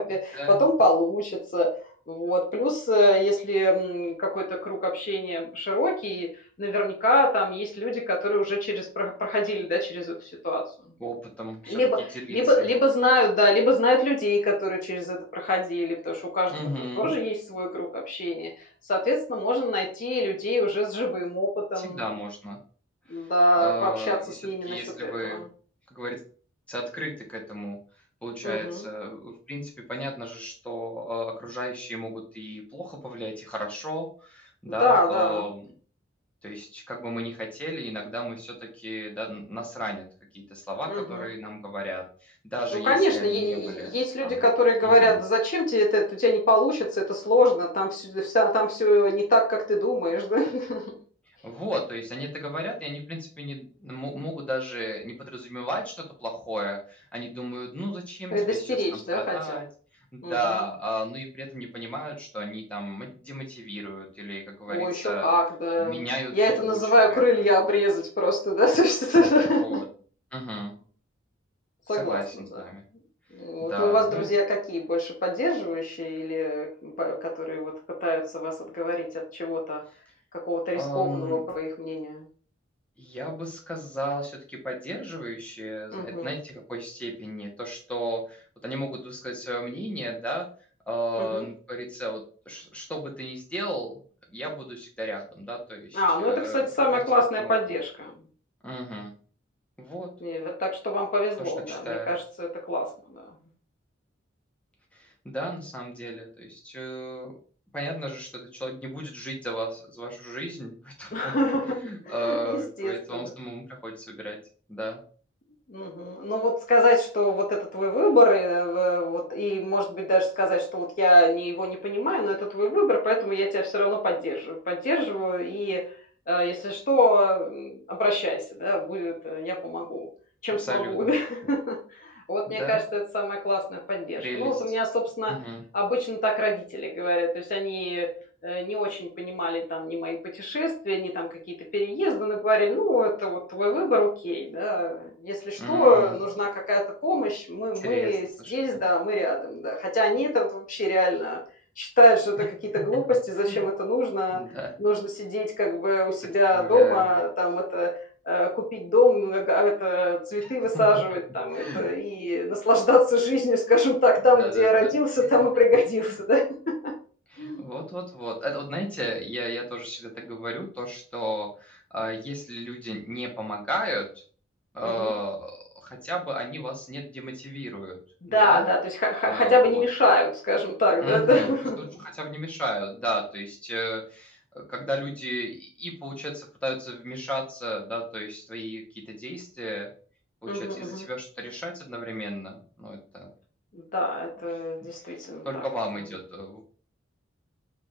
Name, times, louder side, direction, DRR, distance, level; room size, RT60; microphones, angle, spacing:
voice 1, 0.0-1.7 2.1-6.3 6.6-10.1 10.4-10.6 11.7-12.0 12.3-16.5 17.0-18.5 18.9-22.0 23.1-24.2 24.4-25.4 28.4-28.8 34.8-35.4 40.9-41.2 42.8-50.8 58.3-59.6 60.2-60.6 64.7-66.0 66.3-69.8 71.9-72.2 73.3-77.7 78.0-79.1 79.3-79.8 80.4-82.2 85.9-86.3 91.2-91.4 95.9-98.1 100.2-102.9 103.1-103.2 111.1-111.8 112.3-113.3 115.7-125.8 126.3-130.1 130.4-135.3 135.7-138.1 138.4-151.4 151.8-154.4 154.8-157.9 158.3-166.9 167.4-167.7 174.8-175.1 178.2-181.8 190.5-191.1 193.7-195.6, left 1 dB, 40° left, 1 dB, 0.7 m, -24 dB
voice 2, 11.0-12.7 16.5-17.1 21.7-22.6 23.1-23.3 23.6-25.5 25.9-26.2 26.7-27.8 28.2-35.7 36.4-40.1 40.3-43.9 44.2-44.5 44.8-45.2 51.4-59.6 60.1-65.3 65.8-67.2 69.6-69.9 70.3-70.7 71.9-72.8 73.6-74.3 80.7-81.4 83.0-90.5 90.9-94.0 94.3-97.0 97.4-97.5 98.6-99.1 99.8-100.1 101.4-102.1 105.0-107.4 107.7-111.3 111.7-114.4 114.7-115.0 130.6-131.1 132.5-132.8 134.2-134.6 135.3-135.6 145.6-146.1 147.7-148.8 152.4-152.5 153.5-153.6 154.3-154.7 156.5-157.0 160.4-160.8 161.5-161.8 164.3-164.9 167.3-174.2 174.7-178.0 178.3-178.6 179.2-179.8 181.0-181.5 182.0-189.9 190.4-193.3 195.1-195.2 195.4-196.6, equal, 5° left, -1 dB, 0.9 m, -34 dB
4.8 x 3.2 x 2.4 m, 0.41 s
head